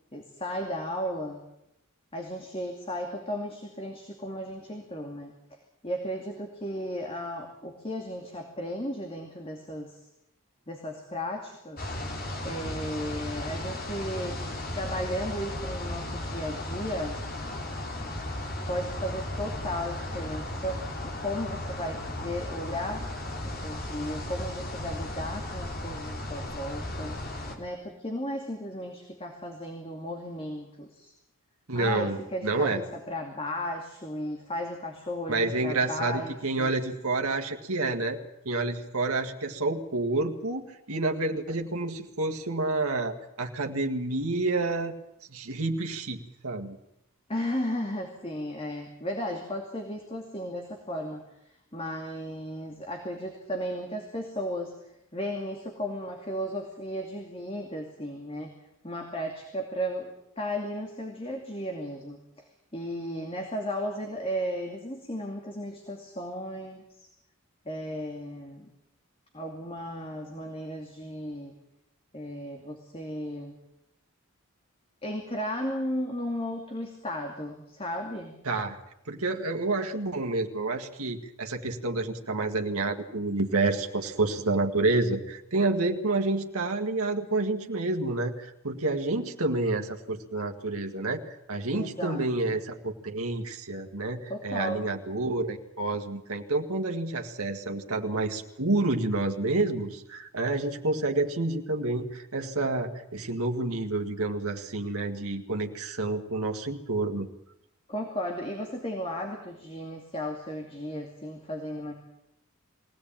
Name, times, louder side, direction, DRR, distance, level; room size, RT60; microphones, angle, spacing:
voice 1, 0.1-1.4 2.1-5.3 5.8-10.0 10.7-12.0 12.4-14.4 14.7-17.2 18.7-23.1 23.4-27.2 27.5-31.1 31.7-36.7 47.3-51.2 51.7-54.7 55.1-58.5 58.8-62.5 62.7-67.1 67.7-68.7 69.3-71.5 72.1-73.5 75.0-78.4 91.7-92.6 94.3-94.8 107.9-111.9, equal, 25° left, 2 dB, 2.5 m, -35 dB
sound 1, 11.8-27.6, left 1 dB, 40° left, 3.7 m, -35 dB
voice 2, 31.7-32.8 35.3-38.2 38.5-44.9 45.3-46.8 78.4-78.8 79.1-107.3, right 2 dB, 75° right, 3 dB, 1.9 m, -29 dB
22.5 x 17.5 x 8.9 m, 0.83 s
head